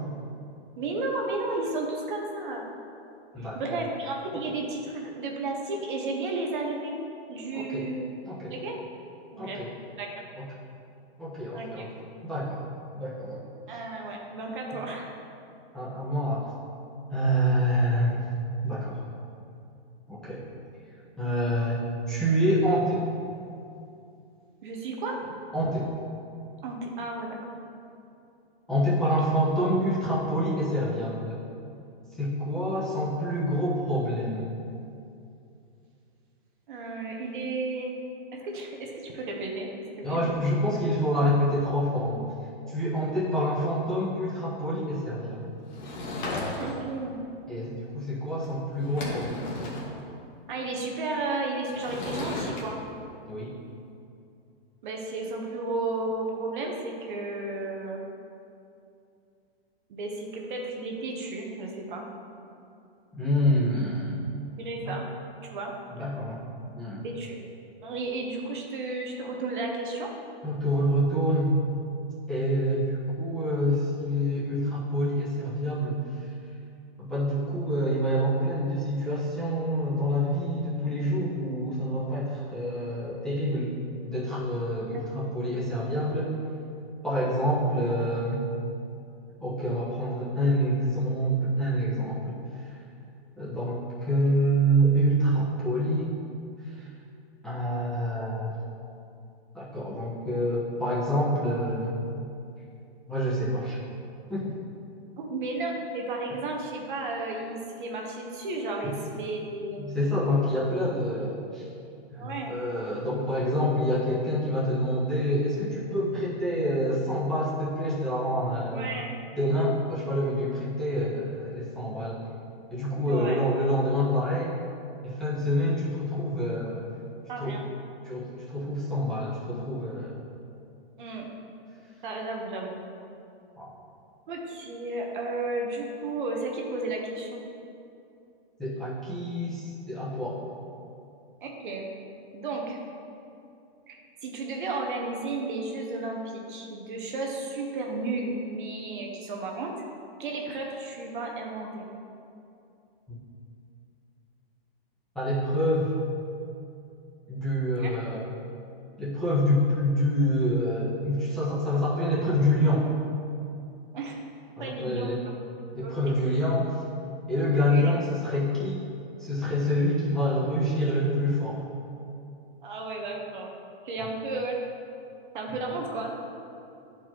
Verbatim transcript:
Mais non, mais non, ils sont tous comme ça. Bref, D'accord. en fait, il y a des petits trucs de plastique et j'aime bien les allumer. Ok. Du... Ok. Lequel? Ok, Ok. d'accord. Ok. Ok, ok, Ok. ok. D'accord. D'accord. Euh, ouais, donc à toi. À, à moi. Euh, D'accord. Ok. Euh, Tu es hanté. Je suis quoi? Hanté. Hanté. Ah ouais, d'accord. Hanté par un fantôme ultra poli et serviable. C'est quoi son plus gros problème? Euh, il est... Est-ce que tu... Est-ce que tu peux répéter, s'il te Ah, plaît? je, je pense qu'il faut la répéter trois fois, non? Tu es hanté par un fantôme ultra poli et serviable. Ok. Et du coup, c'est quoi son plus gros problème? Ah, il est super... euh, il est... Genre, il est gentil, quoi. Oui. Ben, c'est son plus gros problème, c'est que... Ben, c'est que peut-être il est têtu, je sais pas. Hmm. Je dirais ça, tu vois. D'accord. Hmm. Têtu. Et, et du coup, je te, je te retourne la question. Retourne, retourne. Et du coup, euh, s'il est ultra poli et serviable, bah, du coup, euh, il va y avoir plein de situations dans la vie de tous les jours où ça ne va pas être euh, terrible d'être euh, ultra poli et serviable. Par exemple, euh, ok, on va prendre un exemple, un exemple. Donc, euh, ultra poli. euh, d'accord. Donc, euh, par exemple, euh, moi, je sais pas. Mais non, mais par exemple, je sais pas, euh, il se fait marcher dessus, genre, il se fait... C'est ça. Donc, il y a plein de. Ouais. Euh, donc, par exemple, il y a quelqu'un qui va te demander, est-ce que tu peux me prêter euh, cent balles, s'il te plaît, je te la rends euh, Ouais. demain. Bah, tu vas lui, lui prêter euh, les cent balles. Et du coup, euh, le, Ouais. len- le lendemain, pareil. Et fin de semaine, tu te retrouves, euh, tu te, Pas rien. tu, re- tu te retrouves cent balles. Tu te retrouves. euh, Hmm. Ça, j'avoue, j'avoue. voilà. Ok, euh, du coup, c'est à qui de poser la question? C'est à qui? C'est à toi. Ok. Donc, si tu devais organiser des Jeux Olympiques, deux choses super nulles, mais qui sont marrantes, quelle épreuve tu vas inventer? À l'épreuve du, Ouais. euh, l'épreuve du, plus- du, euh, ça, ça, ça va s'appeler l'épreuve du lion. Ça Pas les s'appelle lions. l'é- l'épreuve Ok. du lion. Et le Ok. gagnant, ce serait qui? Ce serait celui qui va rugir le plus fort. Ah ouais, d'accord. C'est un Voilà. peu, ouais, c'est un peu la honte, quoi.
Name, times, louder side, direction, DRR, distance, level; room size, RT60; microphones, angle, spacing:
voice 1, 0.8-2.7 3.4-7.0 7.3-8.1 8.5-8.8 9.3-9.6 10.0-10.2 11.5-11.9 13.7-15.1 24.6-25.4 26.6-27.4 29.0-29.1 36.7-38.0 38.3-39.7 40.0-40.2 46.6-47.2 50.5-52.9 54.8-58.0 59.9-62.1 64.6-65.1 65.5-65.7 67.0-67.4 67.8-70.1 84.9-85.0 105.2-109.8 112.2-112.5 118.7-119.2 123.0-123.4 127.3-127.6 131.0-131.3 132.0-132.8 134.3-137.4 141.4-141.9 142.3-142.8 143.9-144.0 144.2-149.7 150.2-151.9 157.8-158.0 163.9-164.2 164.6-165.1 165.8-166.2 167.7-167.8 168.5-168.6 172.6-173.5 173.8-174.5 175.3-176.3, right 2 dB, 55° right, 0 dB, 1.0 m, -33 dB
voice 2, 3.3-3.7 4.3-4.4 7.5-7.9 8.2-8.5 9.4-9.7 10.4-10.5 11.2-11.9 12.2-12.6 12.9-13.4 15.7-16.5 17.1-18.2 18.6-19.0 20.1-20.4 21.2-21.8 22.1-23.0 25.5-25.9 28.7-31.4 32.2-34.5 40.0-42.2 42.7-45.4 47.5-49.4 53.2-53.5 63.1-64.4 64.8-64.9 65.9-67.0 70.4-71.6 72.3-76.0 77.0-83.7 84.0-86.3 87.0-88.5 89.4-92.4 93.4-96.1 96.7-96.9 97.4-98.5 99.5-102.0 103.1-103.8 104.3-104.6 108.8-109.0 109.8-111.6 112.1-119.0 119.4-122.2 122.7-124.5 125.0-126.8 127.4-127.6 128.0-130.1 133.6-133.7 138.6-140.4 153.1-153.2 155.1-155.9 157.3-158.2 159.0-162.9 164.6-165.2 165.7-166.7 167.3-168.8 169.2-171.6, equal, ahead, -11 dB, 1.1 m, -27 dB
Sliding door / Wood, 45.7-46.9 48.4-48.5 48.8-49.9 51.7-52.6, left 2 dB, 45° left, 1.4 m, -34 dB
10.0 x 4.6 x 3.0 m, 2.6 s
hypercardioid pair, 160°, 31 cm